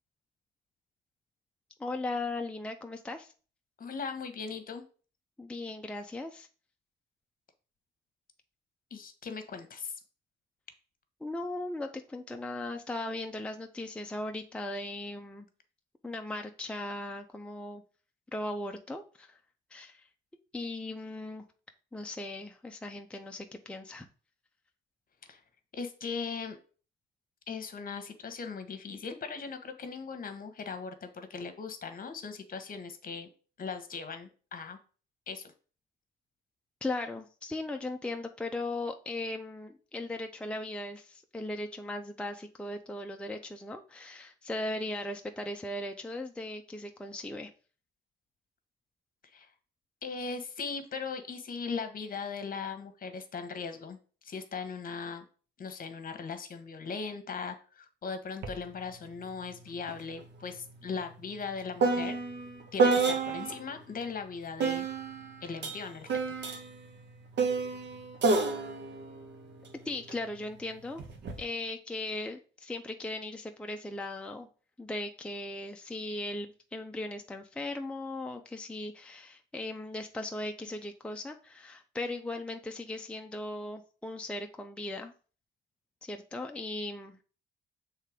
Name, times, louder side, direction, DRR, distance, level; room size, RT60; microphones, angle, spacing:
voice 1, 1.8-3.3 5.4-6.5 11.2-15.5 16.0-17.8 18.3-19.4 19.7-20.1 20.5-21.5 21.9-24.1 36.8-47.5 69.8-71.0 71.4-74.5 74.8-85.1 86.0-87.2, left 2 dB, 5° left, 4 dB, 0.6 m, -38 dB
voice 2, 3.8-4.8 8.9-10.0 25.3-25.4 25.7-26.6 27.5-33.3 33.6-34.8 35.3-35.5 49.3-49.5 50.0-54.0 54.2-55.2 55.6-62.2 62.7-64.9 65.4-66.2, left 5 dB, 45° left, 8 dB, 1.2 m, -39 dB
sound 1, 58.4-58.6 58.9-63.7 64.6-70.1 71.0-71.4, right 4 dB, 60° right, 1.3 m, -30 dB
6.5 x 3.4 x 4.9 m, 0.38 s
cardioid pair, 90°, 20 cm